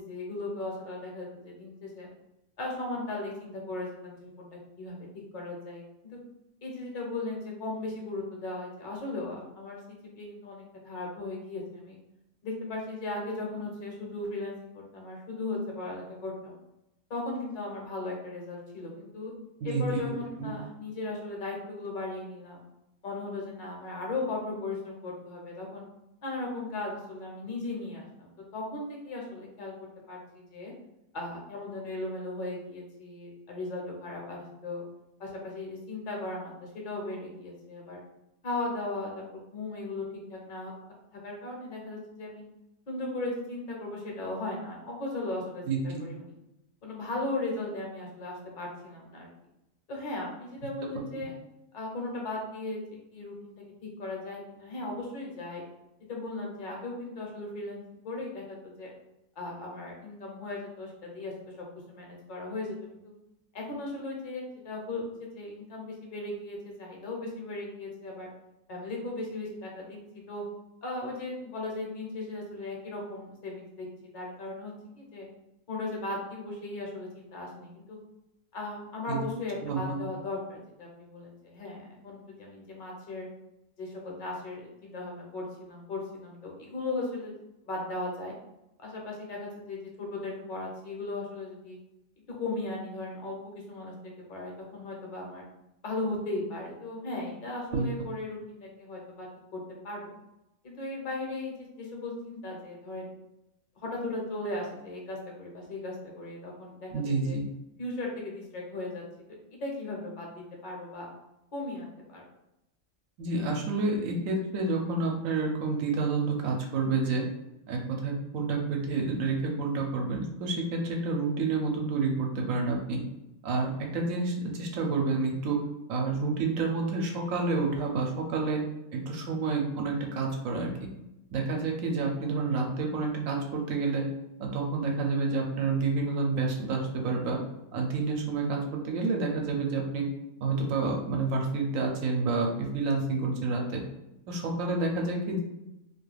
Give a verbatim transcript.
যে এগুলোকেও আসলে দেখা যাচ্ছে যে দিন শেষে আ সমান তালেই চিন্তা করেছিলাম যে কোনটা কিভাবে ঠিক করা যায়। কিন্তু এই যে যেটা বললেন যে কম বেশি গুরুত্ব দেওয়া হয়েছে। আসলেও আ আমার সিজিপিএ কিন্তু অনেকটা খারাপ হয়ে গিয়েছে। আমি দেখতে পাচ্ছি যে আগে যখন হচ্ছে শুধু ফ্রিল্যান্সিং করতাম আর শুধু হচ্ছে পড়ালেখা করতাম। তখন কিন্তু আমার ভালো একটা রেজাল্ট ছিল। কিন্তু জি, এরপর জি, যখন আ নিজের আসলে দায়িত্বগুলো বাড়িয়ে নিলাম, মনে হলো যে না আমার আরো কঠোর পরিশ্রম করতে হবে। তখন নানা রকম কাজ আসলে আমি নিজেই নিয়ে আসলাম। তো তখন থেকেই আসলে খেয়াল করতে পারছি যে আ কেমন যেন এলোমেলো হয়ে গিয়েছি। রেজাল্টও খারাপ আসতো। পাশাপাশি এই যে চিন্তা করার মাত্রা সেটাও বেড়ে গিয়েছে। আবার খাওয়া-দাওয়া, তারপর ঘুম এগুলো ঠিকঠাক না আ থাকার কারণে দেখা যাচ্ছে যে আমি সুন্দর করে যে চিন্তা করব সেটাও হয় না। অগোছালো আসলে জি, চিন্তা জি, করি। মানে কোন ভালো রেজাল্ট এ আমি আসলে আসতে পারছিলাম না আরকি। তো হ্যাঁ, আপনি যেটা বুঝতে বললেন যে পারলাম। আ কোনটা বাদ দিয়ে যে কি রুটিনটাকে ঠিক করা যায় কিনা? হ্যাঁ, অবশ্যই যায়। যেটা বললাম যে আগেও কিন্তু আসলে ফ্রিল্যান্সিং করেই দেখা যেত যে আ আমার ইনকাম হয়ে যেত, সেটা দিয়ে আসলে সবকিছু ম্যানেজ করা হয়ে যেত। কিন্তু এখন আসলে ওই যে যেটা হচ্ছে যে ইনকাম বেশি বেড়ে গিয়েছে, চাহিদাও বেশি বেড়ে গিয়েছে, আবার ফ্যামিলিকেও বেশি, বেশি টাকা দিচ্ছি। তো আ ওই যে বলা যায় দিন শেষে আসলে একই রকম সেভিংস দেখছি। তার কারণে হচ্ছে কি যে কোনটা যে বাদ দিব সেই আসলে চিন্তা আসেনি। কিন্তু আ আমার জি, জি, অবশ্যই বুঝতে একটা বাদ পারলাম। দেওয়া দরকার। যেটা আপনি বললেন যে হ্যাঁ, এখন যদি আমি যে মাছের যে সকল চাষের চিন্তাভাবনা করছিলাম, করছিলাম তো এগুলো আসলে বাদ দেওয়া যায়। পাশাপাশি দেখা যাচ্ছে যে, যে ছোটদেরকে পড়াচ্ছি এগুলো আসলে যদি একটু কমিয়ে আনি, ধরেন অল্প কিছু মানুষদেরকে পড়াই তখন হয়তোবা আমার ভালো হতেই পারে। তো হ্যাঁ, এটা আসলে হুম, করে রুটিনটাকে হয়তোবা ঠিক করতে পারব। কিন্তু এর বাইরে এই যে, যে সকল চিন্তা যে ধরেন হঠাৎ, হঠাৎ চলে আসে যে এই কাজটা করি বা সেই কাজটা করি। তখন দেখা জি, যায় যে জি। ফিউচার থেকে ডিস্ট্রাক্ট হয়ে যাচ্ছি। তো এটা কিভাবে বাদ দিতে পারবো বা কমিয়ে আনতে পারবো? জি, আসলে এক্ষেত্রে যখন আপনার এরকম দ্বিধাদ্বন্দ্ব কাজ করবে যে এক কথায় কোনটা বেঁধে রেখে কোনটা করবেন। তো সেক্ষেত্রে একটা রুটিনের মতন তৈরি করতে পারেন আপনি। আর একটা জিনিস চেষ্টা করবেন একটু আ রুটিনটার মধ্যে সকালে ওঠা বা সকালে একটু সময় কোনো একটা কাজ করা আরকি। দেখা যায় কি যে আপনি ধরেন রাত্রে কোনো একটা কাজ করতে গেলে আ তখন দেখা যাবে যে আপনার বিভিন্ন ধরনের ব্যস্ততা আসতে পারে বা আ দিনের সময় কাজ করতে গেলে দেখা যাবে যে আপনি হয়তোবা মানে ভার্সিটিতে আছেন বা আপনি ফ্রিল্যান্সিং করছেন রাতে। তো সকালে দেখা যায় কি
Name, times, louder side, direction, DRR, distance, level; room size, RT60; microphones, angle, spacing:
voice 1, 0.1-2.1 2.6-5.1 5.3-6.2 6.6-12.0 12.4-16.5 17.1-19.3 19.6-22.6 23.0-25.8 26.2-29.7 30.1-30.7 31.1-34.8 35.2-38.0 38.4-40.0 40.3-40.7 41.2-42.4 42.9-46.3 46.8-49.3 49.9-51.3 51.7-52.8 53.1-53.5 54.0-55.6 56.0-58.9 59.4-63.0 63.5-68.3 68.7-70.0 70.3-70.4 70.8-73.9 74.1-75.3 75.7-78.0 78.5-83.3 83.8-87.3 87.6-88.3 88.8-91.8 92.4-93.4 93.7-95.4 95.8-100.1 100.6-103.1 103.8-107.4 107.8-109.0 109.5-111.1 111.5-112.2, left 2 dB, 45° left, -2 dB, 0.8 m, -37 dB
voice 2, 19.6-20.5 45.7-46.0 79.1-79.2 79.6-80.1 97.7-97.9 106.9-107.4 113.2-117.2 117.7-123.0 123.4-125.6 125.9-128.6 128.9-130.9 131.3-134.0 134.4-137.4 137.7-140.0 140.4-143.8 144.3-145.4, right 3 dB, 85° right, 1 dB, 1.0 m, -29 dB
2.4 x 2.3 x 3.1 m, 0.89 s
omnidirectional pair, 1.3 m